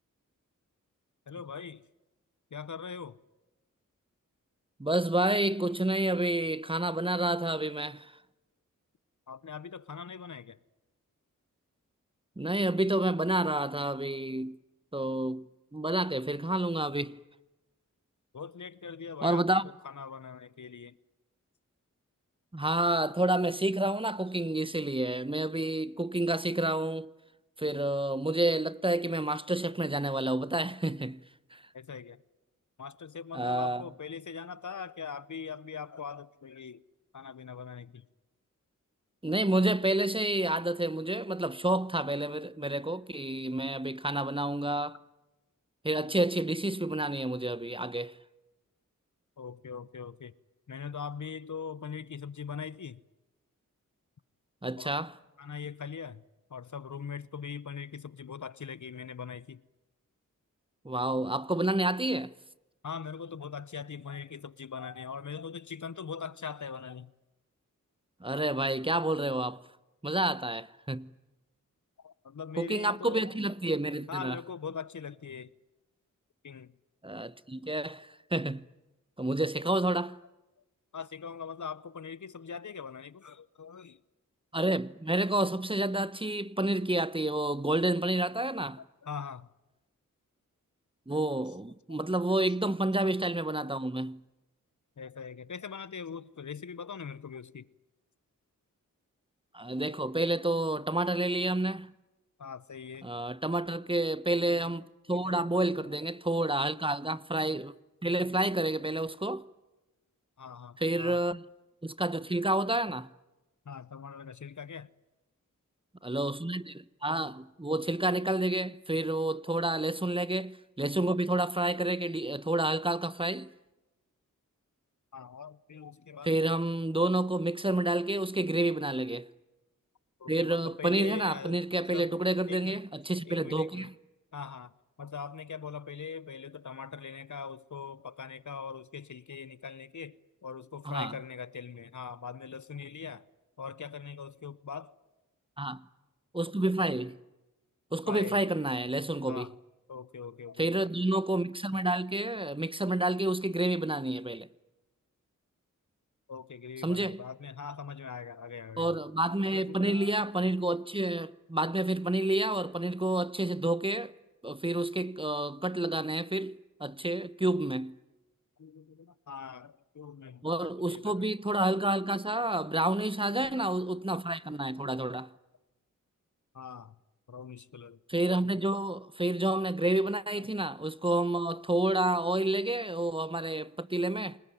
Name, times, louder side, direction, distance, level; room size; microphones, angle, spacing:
voice 1, 1.3-1.8 2.5-3.2 9.3-10.6 18.3-19.4 19.8-20.9 31.7-32.2 32.8-36.8 37.1-38.0 49.4-50.3 50.7-53.0 54.8-54.9 55.4-56.2 56.5-59.6 62.8-67.1 72.0-73.3 74.1-75.5 76.4-76.7 79.6-79.8 80.9-84.0 89.0-89.5 95.0-97.7 102.4-103.1 104.3-104.8 105.1-105.5 110.4-111.2 113.7-114.9 125.1-126.3 130.2-131.6 131.9-132.1 132.5-132.8 133.1-133.9 134.3-134.7 135.0-140.1 140.4-143.2 143.6-144.9 148.1-148.4 149.3-149.5 149.9-150.6 156.3-159.0 159.5-160.1 168.6-171.3 173.4-173.6 176.5-176.9 177.3-178.0, left 6 dB, 65° left, 0.9 m, -41 dB
voice 2, 4.8-8.2 12.4-14.6 14.9-15.5 15.7-17.2 19.2-19.7 22.5-27.1 27.6-31.2 31.5-31.6 33.3-33.8 39.2-45.0 45.8-48.2 54.6-55.2 60.8-62.3 68.2-69.6 70.0-71.1 72.6-74.4 77.0-78.7 79.2-80.2 84.5-88.8 91.1-94.2 99.5-101.9 103.0-107.7 108.0-109.5 110.8-111.4 111.8-113.1 116.0-123.5 126.2-129.3 130.3-133.9 140.8-141.2 145.6-145.8 146.3-147.2 147.9-149.5 150.6-154.5 156.8-157.2 158.8-164.1 164.4-168.0 170.4-175.3 178.1-184.4, right 1 dB, 15° right, 1.0 m, -29 dB
28.5 x 20.5 x 9.1 m
cardioid pair, 55°, 32 cm